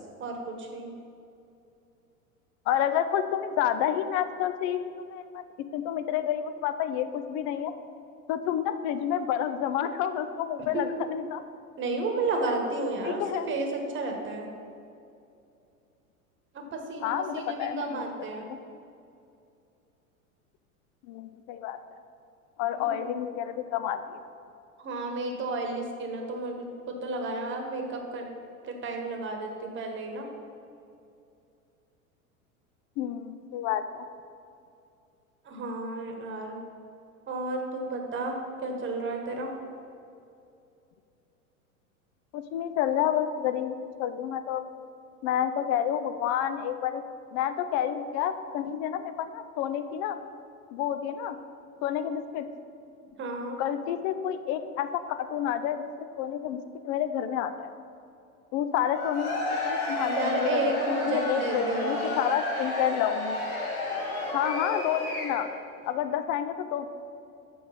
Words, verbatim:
और कुछ नहीं। और अगर कुछ तुम्हें ज्यादा ही नेचुरल चाहिए कि तुम्हें इतना इससे तुम इतने गरीब हो तुम्हारे पास ये कुछ भी नहीं है, तो तुम ना फ्रिज में बर्फ जमा लो और उसको मुंह पे लगा लेना। नहीं, वो मैं लगाती हूँ यार, ठीक उससे है। फेस अच्छा रहता है। अब पसीने हाँ मुझे वसीने पता भी है कम तुम आते हैं। हम्म, सही बात है। और ऑयलिंग वगैरह भी कम आती है। हाँ, मेरी तो ऑयली स्किन है, तो मेरे को तो लगाना, मेकअप करते टाइम लगा देती हूँ पहले ही ना। हम्म, सही बात है। हाँ यार। और तू बता, क्या चल रहा है तेरा? कुछ नहीं चल रहा, बस गरीबी से चल रही हूँ मैं तो। मैं तो कह रही हूँ भगवान एक बार, मैं तो कह रही हूँ क्या कहीं से ना मेरे पास ना सोने की ना, वो होती है ना, सोने के बिस्किट, हाँ हाँ। गलती से कोई एक ऐसा कार्टून आ जाए जिससे सोने के बिस्किट मेरे घर में आ जाए, वो सारे सोने के बिस्किट मैं संभाल यार लूंगी और एक मुझे मैं दे एक दे खरीदूंगी देना। कि सारा स्किन केयर लाऊंगी। हाँ हाँ, दो नहीं ना, अगर दस आएंगे तो दो।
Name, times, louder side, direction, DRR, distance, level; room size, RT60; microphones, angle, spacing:
voice 1, 0.2-0.9 10.7-10.8 11.8-14.5 16.5-18.5 22.8-23.2 24.8-28.3 28.6-30.3 35.4-36.6 37.3-38.4 38.6-39.5 53.2-53.6 60.0-62.1, right 2 dB, 25° right, 2 dB, 1.2 m, -32 dB
voice 2, 2.7-7.7 8.3-11.4 13.0-13.5 17.0-18.1 18.5-18.6 21.1-21.8 22.6-24.2 33.0-34.0 42.3-44.6 45.2-47.0 47.3-50.2 50.7-51.4 51.8-52.5 53.6-55.9 56.2-57.7 58.5-63.4 64.3-65.5 65.9-66.9, left 10 dB, 40° left, 10 dB, 0.5 m, -29 dB
Cheering / Crowd, 58.9-65.6, left 2 dB, 80° left, 1.8 m, -31 dB
6.9 x 4.9 x 5.7 m, 2.6 s
hypercardioid pair, 90°, 42 cm